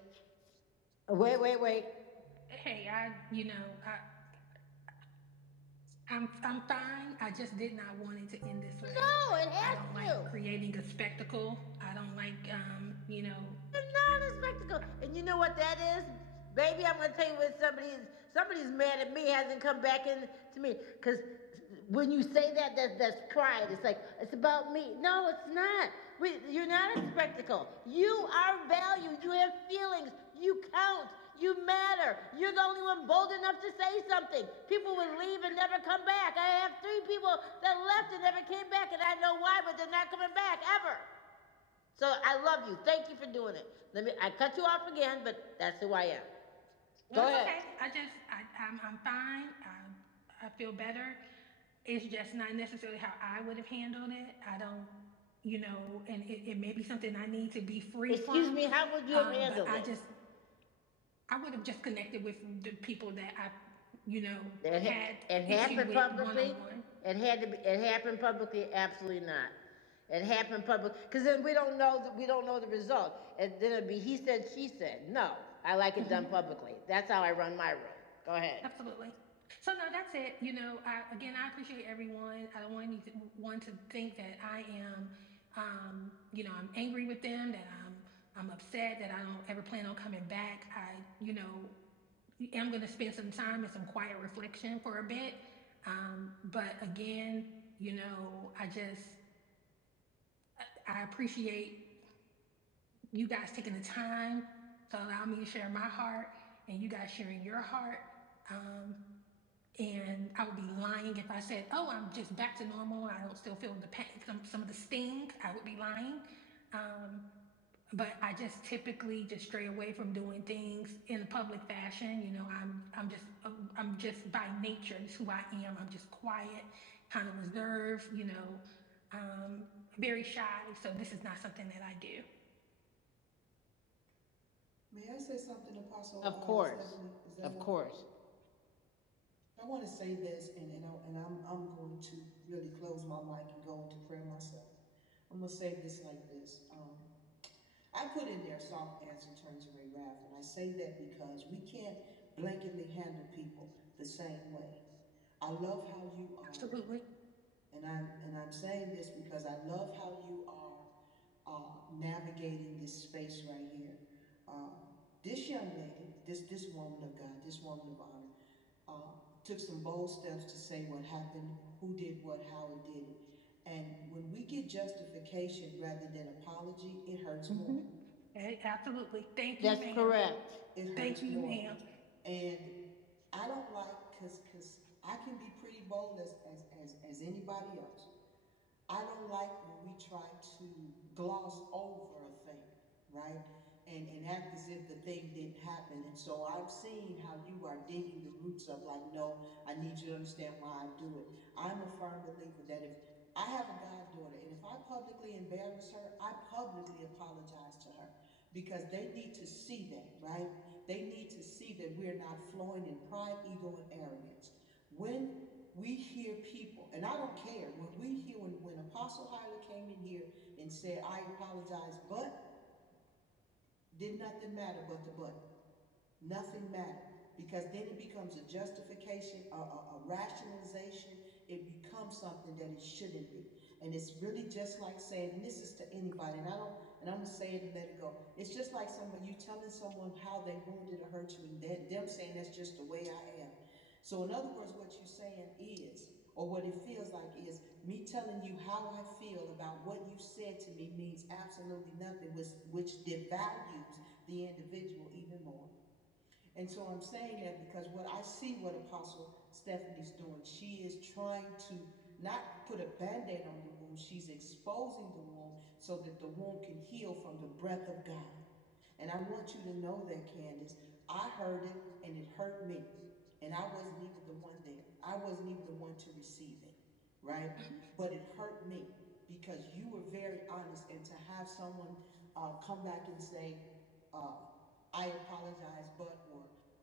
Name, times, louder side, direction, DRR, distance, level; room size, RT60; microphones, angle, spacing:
voice 1, 1.1-1.9 8.8-10.3 13.7-16.2 16.5-18.1 18.3-20.3 20.5-21.2 21.5-25.9 26.2-31.1 31.3-41.0 42.0-43.6 43.9-46.2 47.1-47.5 58.1-59.8 64.6-64.9 65.3-66.5 67.0-69.5 70.1-75.4 75.6-78.0 78.3-78.6 136.2-136.8 137.4-137.9 179.6-180.3, left 13 dB, 85° left, 13 dB, 0.5 m, -33 dB
sound 1, 2.2-17.0, right 3 dB, 70° right, 1.1 m, -50 dB
voice 2, 2.5-4.1 6.1-9.1 9.6-13.6 14.8-14.9 47.1-50.0 50.3-51.5 51.8-54.9 55.4-58.8 59.1-60.0 61.3-63.5 64.1-64.6 64.9-65.2 65.5-66.8 76.0-76.3 78.6-79.1 79.5-91.7 92.4-97.5 97.8-99.1 100.6-101.7 102.0-102.1 103.1-104.4 104.9-108.0 108.4-109.0 109.7-117.3 117.9-128.8 129.1-132.3 156.5-157.0 177.5-177.8 178.3-180.2 181.0-181.8 277.6-277.8, right 7 dB, 50° right, 11 dB, 0.7 m, -42 dB
voice 3, 26.7-27.1 134.9-137.8 139.6-144.7 145.1-147.2 147.4-153.7 154.0-154.8 155.4-156.7 157.7-160.8 161.4-165.0 165.2-168.6 168.9-169.2 169.4-177.8 180.8-181.6 182.2-182.7 183.3-188.1 188.9-192.7 193.1-193.4 193.9-203.0 203.3-210.5 210.9-215.4 215.7-222.3 223.9-225.4 226.2-227.0 227.4-246.1 246.4-255.7 256.4-261.9 262.2-268.4 268.8-271.8 272.0-272.8 273.4-276.7 277.2-278.9 279.3-283.6 284.1-284.4 284.9-286.5, right 3 dB, 30° right, 4 dB, 1.5 m, -47 dB
16.5 x 5.7 x 7.3 m, 2.1 s
cardioid pair, 90°, 20 cm